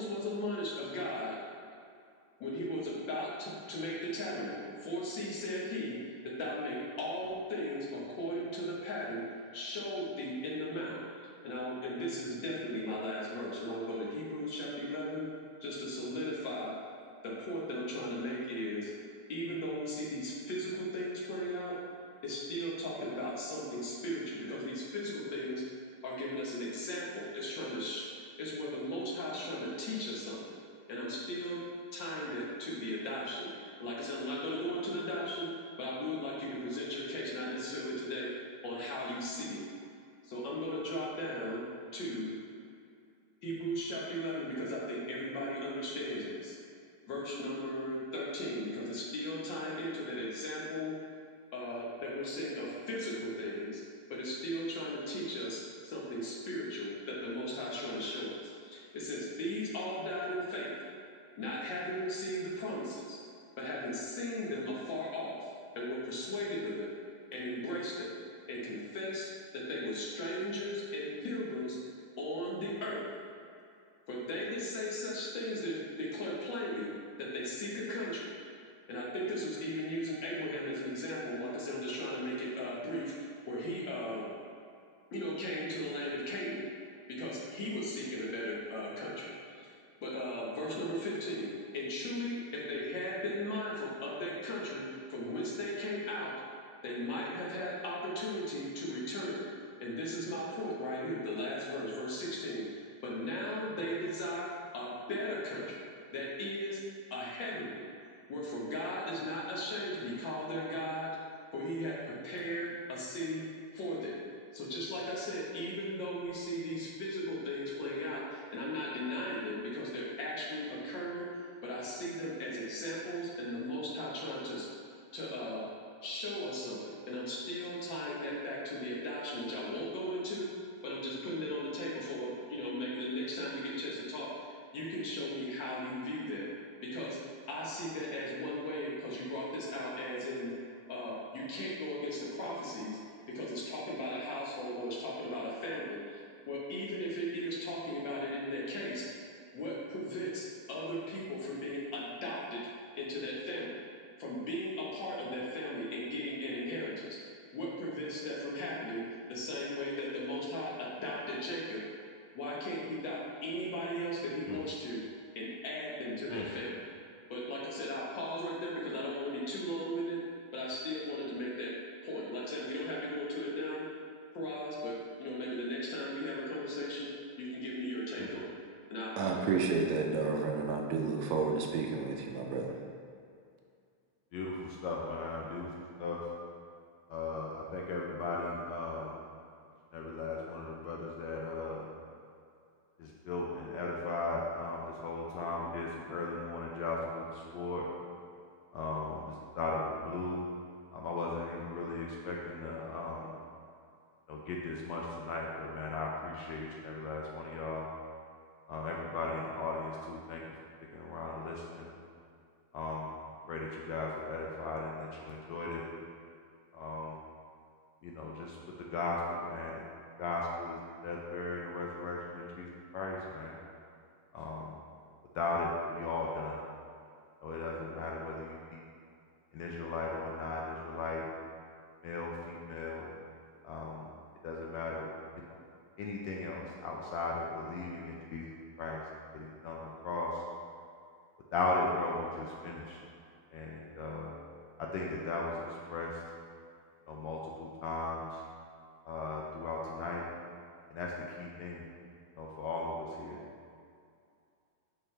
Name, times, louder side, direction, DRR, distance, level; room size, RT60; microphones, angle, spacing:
voice 1, 0.0-1.3 2.4-9.2 9.5-15.3 15.6-16.7 17.2-18.9 19.3-21.8 22.2-25.6 26.0-28.0 28.4-30.6 30.9-31.6 31.9-35.5 35.8-38.3 38.6-39.6 40.2-41.6 41.9-42.3 43.4-46.5 47.1-50.9 51.5-53.8 54.1-60.7 61.4-63.2 63.6-67.0 67.3-68.2 68.5-69.2 69.5-71.8 72.2-73.0 74.1-76.9 77.2-78.3 78.9-84.2 85.1-86.7 87.2-89.7 90.0-96.3 96.8-99.5 99.8-105.8 106.1-106.8 107.1-107.8 108.3-111.1 111.5-113.5 113.7-114.2 114.5-124.7 125.1-125.6 126.0-130.5 130.8-136.5 136.8-137.2 137.5-140.5 140.9-143.0 143.3-146.2 146.5-149.1 149.5-152.6 153.0-153.8 154.2-157.2 157.5-159.0 159.3-161.8 162.3-165.0 165.3-166.9 167.3-170.2 170.5-171.7 172.0-173.9 174.3-177.1 177.4-178.5 178.9-179.6, left 1 dB, 55° left, -5 dB, 1.3 m, -37 dB
voice 2, 179.2-182.8, right 4 dB, 75° right, 1 dB, 1.9 m, -31 dB
voice 3, 184.3-186.3 187.1-189.2 189.9-191.9 193.0-197.9 198.7-200.5 200.9-203.4 204.3-207.9 208.7-210.6 210.9-211.9 212.7-213.1 213.5-215.9 216.7-217.2 218.0-219.9 220.2-223.6 224.3-224.8 225.4-226.6 227.4-228.8 229.5-231.3 232.0-233.1 233.6-234.1 234.4-235.1 235.4-235.5 236.0-238.5 238.8-240.4 241.5-243.0 243.5-244.4 244.8-246.2 247.1-248.4 249.0-250.3 250.9-251.9 252.4-253.4, left 3 dB, 75° left, -1 dB, 1.7 m, -37 dB
7.7 x 4.6 x 3.2 m, 2.4 s
omnidirectional pair, 3.4 m